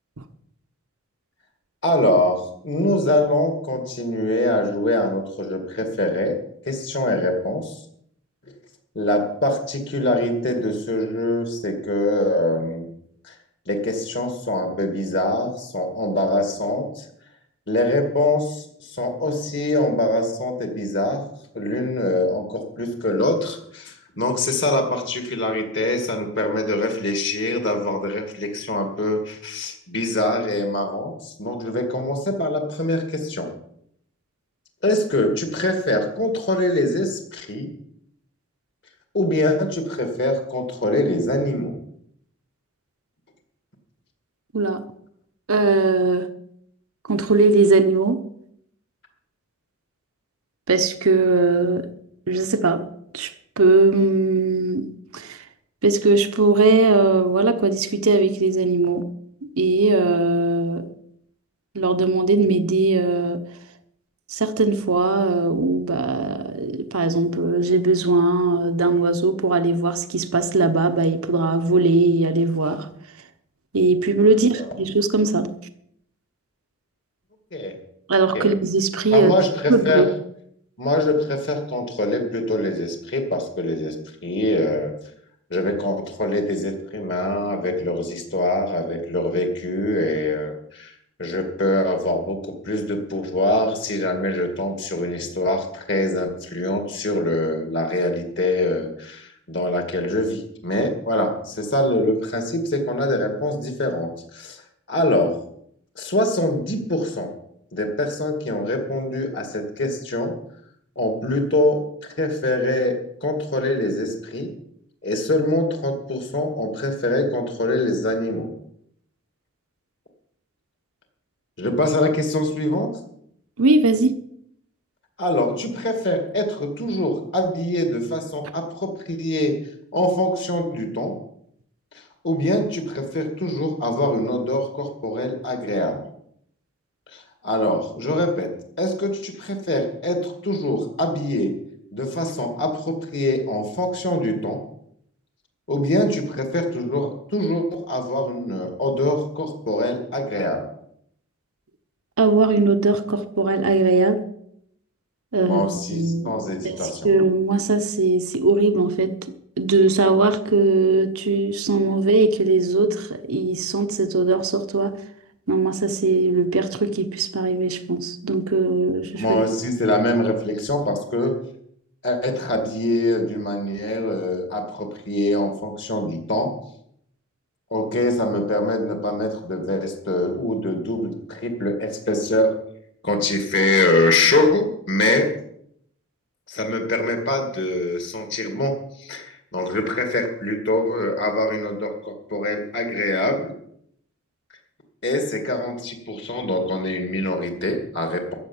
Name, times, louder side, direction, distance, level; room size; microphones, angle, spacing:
voice 1, 1.8-6.4 6.6-7.8 9.0-12.9 13.2-13.4 13.7-17.1 17.7-21.2 21.5-33.5 34.8-37.7 39.1-41.8 74.5-74.7 77.5-77.7 78.3-78.5 79.1-80.0 80.8-84.0 84.2-84.9 85.5-104.6 104.9-105.3 106.0-107.3 107.7-110.3 111.0-114.5 115.0-118.5 121.6-122.9 125.2-129.5 129.9-131.1 131.9-136.0 137.1-138.5 138.8-141.5 141.9-144.6 145.7-150.6 155.4-157.1 169.1-171.4 172.0-176.5 177.7-182.5 183.0-185.3 186.5-193.5 195.0-198.3, left 1 dB, 55° left, 2.2 m, -24 dB
voice 2, 45.5-46.2 47.1-48.2 50.7-51.8 52.3-52.8 53.1-53.3 53.6-54.8 55.1-55.4 55.8-59.0 59.6-60.9 61.7-63.4 64.3-72.9 73.7-75.5 78.1-79.3 79.7-80.1 123.6-124.1 152.2-154.2 155.3-155.6 155.9-156.3 156.6-159.1 159.6-164.9 165.5-169.4, right 3 dB, 90° right, 1.1 m, -19 dB
14.5 x 9.0 x 7.3 m
head